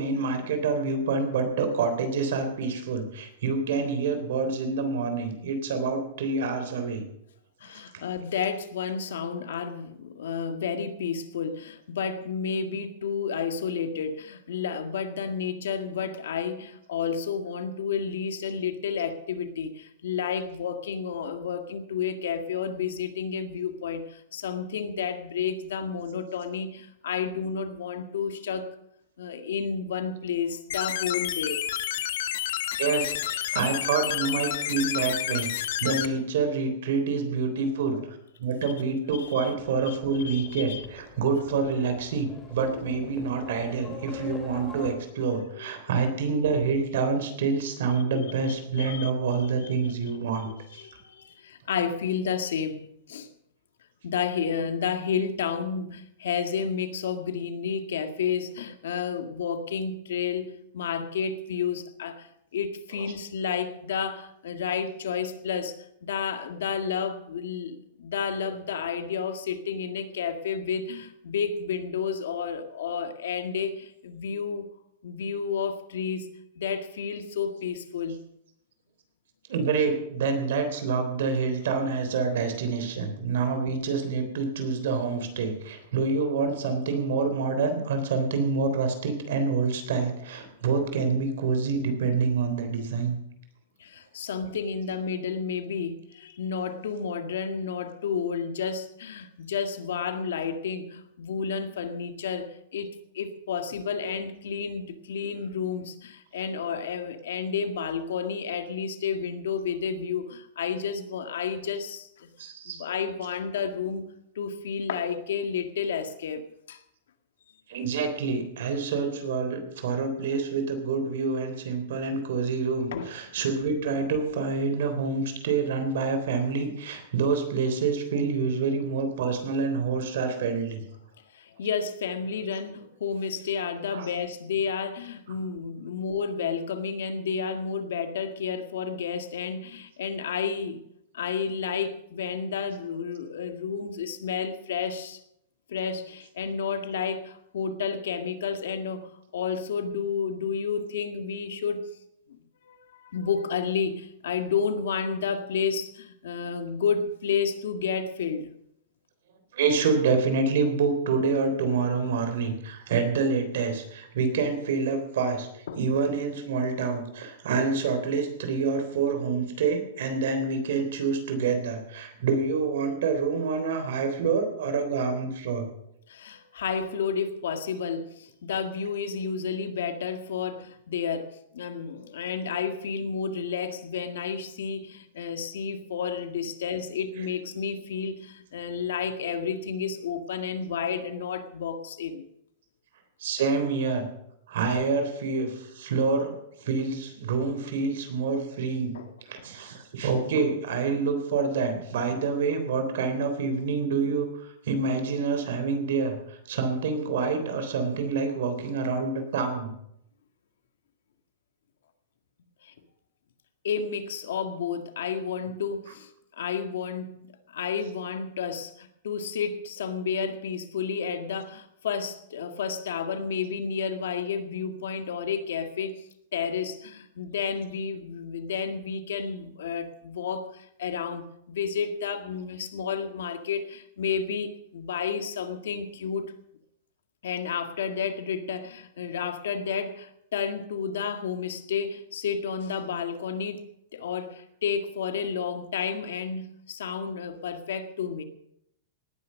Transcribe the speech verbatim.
in market or viewpoint, but the cottages are peaceful. You can hear birds in the morning. It's about three hours away. Uh, that's one sound are uh, very peaceful, but maybe too isolated. La- but the nature, what I also want to at least a little activity, like walking or walking to a cafe or visiting a viewpoint, something that breaks the monotony. I do not want to stuck uh, in one place the whole day. Yes, I thought you might feel that way. The nature retreat is beautiful, but a bit too quiet for a full weekend. Good for relaxing, but maybe not ideal if you want to explore. I think the hill town still sound the best blend of all the things you want. I feel the same. The, hi- the hill town has a mix of greenery, cafes, uh, walking trail, market views. Uh, it feels like the right choice. Plus, the the love the love the idea of sitting in a cafe with big windows or or and a view view of trees that feels so peaceful. Great, then let's lock the hill town as our destination. Now we just need to choose the homestay. Do you want something more modern or something more rustic and old style? Both can be cozy depending on the design. Something in the middle, maybe not too modern, not too old, just just warm lighting, woolen furniture, if if possible, and clean clean rooms, and or and a balcony, at least a window with a view. I just wa- i just i want the room to feel like a little escape. Exactly. I'll search for, for a place with a good view and simple and cozy rooms. Should we try to find a homestay run by a family? Those places feel usually more personal and hosts are friendly. Yes, family run homestay are the best. They are mm, more welcoming and they are more better care for guests, and and I I like when the ro- rooms smell fresh fresh and not like hotel chemicals. And also, do do you think we should book early? I don't want the place uh, good place to get filled. We should definitely book today or tomorrow morning at the latest. We can fill up fast, even in small towns. I'll shortlist three or four homestay and then we can choose together. Do you want a room on a high floor or a ground floor? High floor if possible. The view is usually better for there, um, and I feel more relaxed when I see uh, see for distance. It makes me feel uh, like everything is open and wide and not boxed in. Same here. Higher fe- floor feels room feels more freeing. Okay, I'll look for that. By the way, what kind of evening do you imagine us having there? Something quiet or something like walking around the town? A mix of both. I want to i want i want us to sit somewhere peacefully at the first uh, first hour, maybe nearby a viewpoint or a cafe terrace. Then we then we can uh, walk around, visit the mm, small market, maybe buy something cute, and after that return after that turn to the homestay, sit on the balcony, or take for a long time, and sound uh, perfect to me.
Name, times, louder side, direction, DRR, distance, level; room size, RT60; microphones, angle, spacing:
voice 1, 0.0-7.0 32.8-35.5 35.8-38.0 38.4-50.5 79.5-93.2 112.4-112.8 117.7-130.8 133.9-134.1 159.5-175.7 193.2-194.1 194.5-199.0 199.3-206.2 206.5-209.7, right 4 dB, 65° right, 8 dB, 3.5 m, -27 dB
voice 2, 7.6-28.7 29.2-31.6 39.2-39.5 39.8-40.9 45.3-45.7 47.9-49.1 50.2-53.3 54.0-74.7 75.0-78.2 93.8-112.3 112.7-114.1 114.4-116.8 122.9-123.1 131.3-140.8 141.1-145.2 145.7-151.9 152.3-152.4 152.7-152.8 153.0-158.5 165.7-165.8 174.2-174.3 176.1-192.2 198.9-199.1 212.6-212.7 213.6-216.1 216.4-226.0 226.3-236.3 237.2-243.6 243.9-248.2, left 6 dB, 85° left, 8 dB, 1.8 m, -31 dB
sound 1, 30.7-36.1, left 12 dB, 60° left, 0.9 m, -30 dB
Livestock farm animals working animals, 39.6-44.9, left 4 dB, 10° left, 2.4 m, -44 dB
18.0 x 10.0 x 6.4 m, 0.76 s
supercardioid pair, 175°, 0 cm